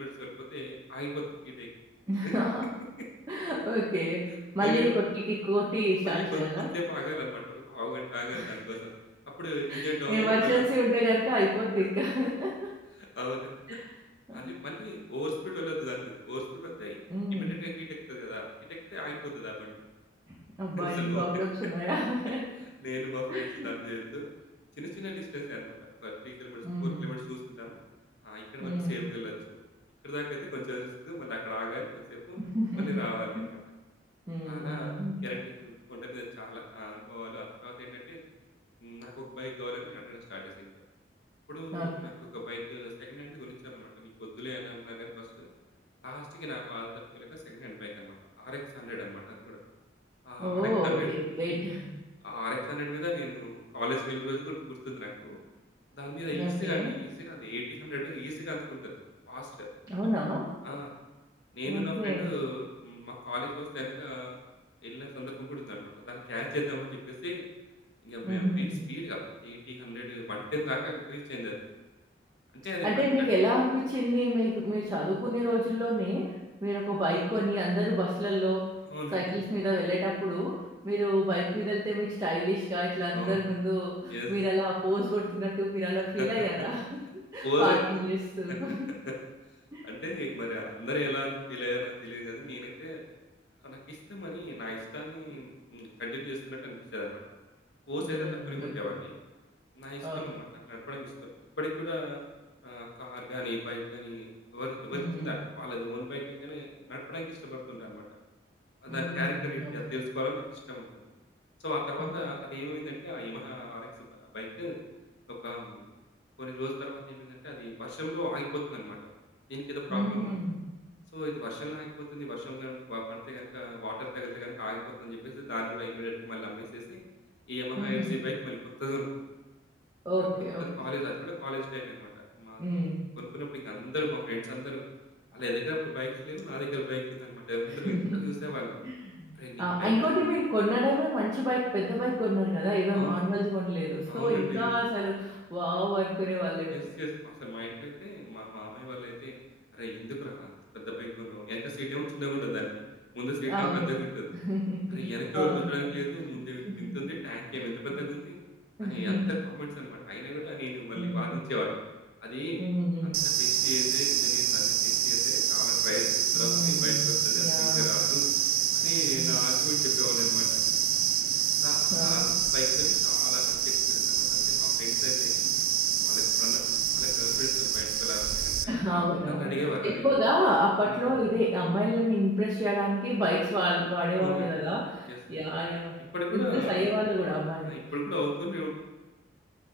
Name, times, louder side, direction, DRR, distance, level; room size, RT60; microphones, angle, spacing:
voice 1, 0.0-1.7 2.2-2.3 4.6-4.9 6.0-8.9 9.4-10.6 13.0-13.5 14.3-17.0 17.3-18.4 18.9-19.8 20.8-21.2 22.8-24.3 24.8-27.8 28.2-29.5 30.0-32.4 32.8-33.6 34.4-34.9 35.2-38.2 38.8-40.7 41.5-45.5 46.0-49.6 50.2-51.6 52.2-55.4 55.9-58.9 59.3-59.7 60.6-60.9 61.5-64.4 64.8-67.4 68.0-71.5 72.6-73.3 78.9-79.3 83.1-83.4 84.1-84.3 86.2-86.3 87.4-87.8 89.0-89.1 89.8-93.0 93.6-97.2 97.9-99.1 99.7-101.1 101.6-102.2 102.6-108.0 108.8-111.1 111.6-114.8 115.3-115.9 116.4-119.0 119.5-120.4 121.1-127.0 127.5-129.2 130.2-130.3 130.6-132.1 132.4-132.8 133.2-134.8 135.3-138.8 139.3-140.1 142.9-143.2 144.1-144.8 146.7-149.3 149.7-152.7 153.1-154.3 154.9-158.4 158.8-161.8 162.2-168.2 168.7-170.5 171.6-175.4 176.0-178.8 179.2-180.1 180.8-181.0 184.2-184.6 185.1-185.2 186.1-186.8 187.6-188.7, left 1 dB, 75° left, -1 dB, 1.5 m, -36 dB
voice 2, 2.1-2.7 3.3-6.7 8.3-8.5 9.7-12.7 13.7-13.9 14.3-14.6 17.1-17.5 20.6-22.5 23.3-23.7 26.6-27.1 28.6-29.0 32.4-33.0 33.3-33.4 34.3-35.2 41.7-41.9 50.4-51.9 56.3-56.9 59.9-60.5 61.7-62.3 68.2-68.9 72.8-76.3 76.6-78.7 79.1-88.9 89.7-89.9 98.0-98.9 100.0-100.4 104.9-105.3 108.9-109.7 112.0-112.1 119.9-120.6 127.8-128.2 130.0-130.7 132.6-133.0 137.8-138.2 138.8-146.9 153.5-153.9 154.3-155.0 155.3-155.9 156.6-156.9 158.8-159.3 160.9-161.5 162.6-163.2 166.4-167.0 167.4-167.9 169.1-169.4 171.9-172.2 178.7-179.5 179.8-186.0 186.3-187.7, equal, 20° right, -5 dB, 1.2 m, -29 dB
sound 1, 163.1-178.6, right 12 dB, 55° right, 0.4 m, -26 dB
6.9 x 5.7 x 6.0 m, 1.1 s
head